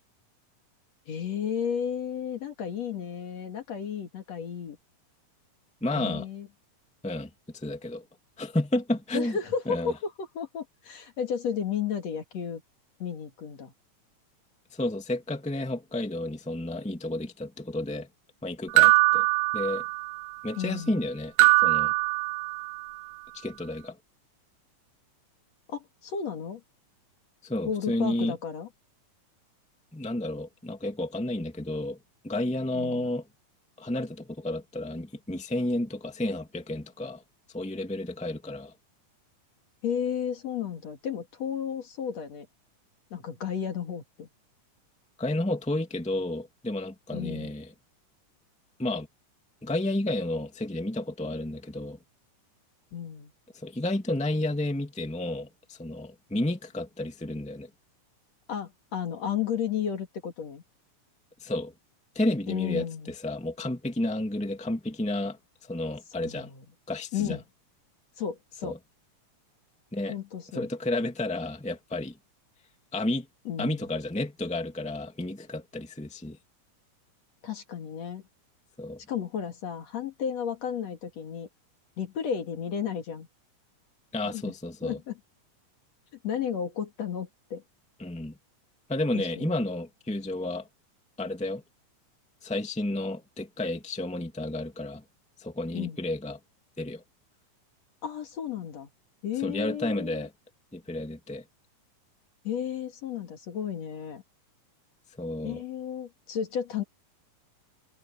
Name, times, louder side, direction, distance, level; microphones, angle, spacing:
voice 1, 1.1-4.8 5.9-6.5 9.1-12.6 13.0-13.7 20.6-21.0 25.7-26.6 27.6-28.7 32.7-33.1 39.8-42.5 43.1-44.3 47.1-47.5 52.9-53.3 58.5-60.6 62.5-63.1 66.2-66.6 67.1-67.4 68.2-68.7 70.1-70.7 73.5-73.8 77.4-78.2 79.1-81.5 82.0-83.3 84.3-84.4 84.8-85.1 86.2-87.6 89.1-89.6 95.7-96.0 98.0-98.9 99.2-100.3 102.4-104.2 105.4-106.8, left 8 dB, 55° left, 3.2 m, -33 dB
voice 2, 5.8-6.3 7.0-8.1 8.4-9.4 9.7-9.9 14.7-18.1 18.4-19.3 19.5-19.8 20.4-21.9 23.3-24.0 27.4-28.3 29.9-33.3 33.8-37.2 37.5-38.7 45.2-47.7 48.8-49.1 49.6-52.0 53.5-57.7 61.4-61.7 62.1-66.5 66.9-67.4 68.6-68.8 69.9-70.2 70.5-72.2 72.9-73.3 73.6-76.4 78.8-79.0 84.1-85.0 88.0-88.4 88.9-90.7 91.2-91.6 92.4-95.0 95.4-96.4 96.8-97.0 99.4-100.3 100.7-101.4 105.2-105.6, left 1 dB, 5° left, 1.8 m, -31 dB
sound 1, 18.8-20.2 21.4-22.8, right 25 dB, 90° right, 1.4 m, -22 dB
omnidirectional pair, 3.6 m